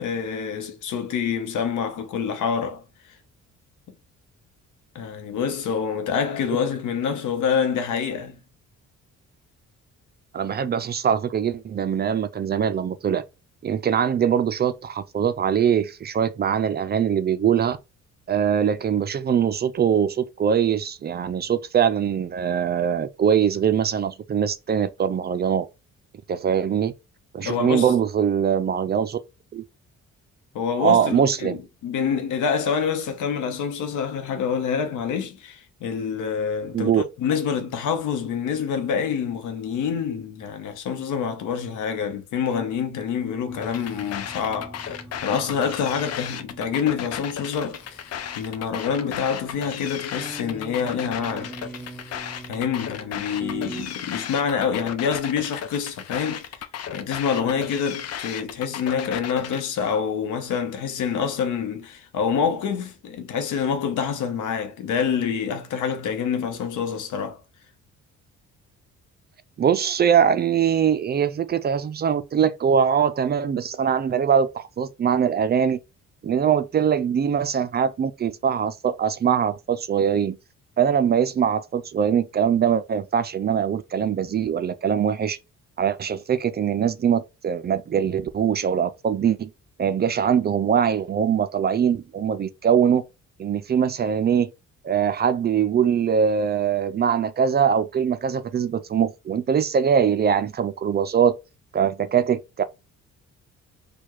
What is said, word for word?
آه، صوتي مسمع في كل حارة. يعني بص، هو متأكد واثق من نفسه وفعلا دي حقيقة. انا بحب عصام صاصا على فكره جدا من ايام ما كان زمان لما طلع. يمكن عندي برضو شويه تحفظات عليه في شويه معاني الاغاني اللي بيقولها. آه لكن بشوف انه صوته صوت كويس، يعني صوت فعلا آه كويس، غير مثلا اصوات الناس التانية بتوع المهرجانات. انت فاهمني؟ بشوف هو مين برضو بص، في المهرجانات صوت. هو اه، وسط مسلم. بين، لا ثواني بس أكمل عصام صاصا آخر حاجة أقولها لك معلش. ال... أنت بتقول بالنسبة للتحفظ بالنسبة لباقي المغنيين، يعني عصام صاصا ما يعتبرش حاجة. في مغنيين تانيين بيقولوا كلام صعب. أنا أصلا أكتر حاجة بتع- بتعجبني في عصام صاصا إن المهرجانات بتاعته فيها كده تحس إن هي ليها معنى. فاهم يعني؟ بي- مش معنى أوي يعني، قصدي بيشرح قصة. فاهم يعني؟ تسمع الأغنية كده ت- تحس إنها كأنها قصة، أو مثلا تحس إن أصلا، أو موقف تحس إن الموقف ده حصل معاك. ده اللي أكتر حاجة بتعجبني في عصام صوصة الصراحة. بص يعني، هي فكرة عصام صاصا، أنا قلت لك هو اه تمام، بس أنا عندي عليه بعض التحفظات معنى الأغاني. لأن زي ما قلت لك دي مثلا حاجات ممكن يسمعها أطفال، أسمعها أطفال صغيرين. فأنا لما يسمع أطفال صغيرين الكلام ده، ما ينفعش إن أنا أقول كلام بذيء ولا كلام وحش، علشان فكرة إن الناس دي ما ت- ما تجلدهوش، أو الأطفال دي ما يبقاش عندهم وعي وهم طالعين وهم بيتكونوا إن في مثلا إيه، آه، حد بيقول آه، معنى كذا او كلمه كذا فتثبت في مخه وانت لسه جاي يعني، كميكروباصات، كتكاتك،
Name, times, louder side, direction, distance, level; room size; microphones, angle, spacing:
voice 1, 0.0-2.8 4.9-8.4 27.4-27.9 30.5-36.9 37.2-48.0 48.4-51.6 52.5-56.5 56.9-67.4, left 7 dB, 85° left, 0.8 m, -26 dB
voice 2, 10.3-13.2 13.6-17.8 18.3-25.7 26.3-26.9 27.3-29.2 29.5-29.6 30.8-31.6 36.7-37.0 69.6-75.8 76.2-80.4 80.8-85.4 85.8-89.5 89.8-93.0 93.4-94.5 94.8-101.4 101.7-102.6, right 8 dB, 35° right, 0.4 m, -22 dB
sound 1, 43.5-53.9, right 1 dB, 5° left, 0.6 m, -42 dB
Static Break, 43.6-59.6, left 9 dB, 55° left, 0.6 m, -34 dB
4.5 x 2.3 x 2.9 m
cardioid pair, 90°, 30 cm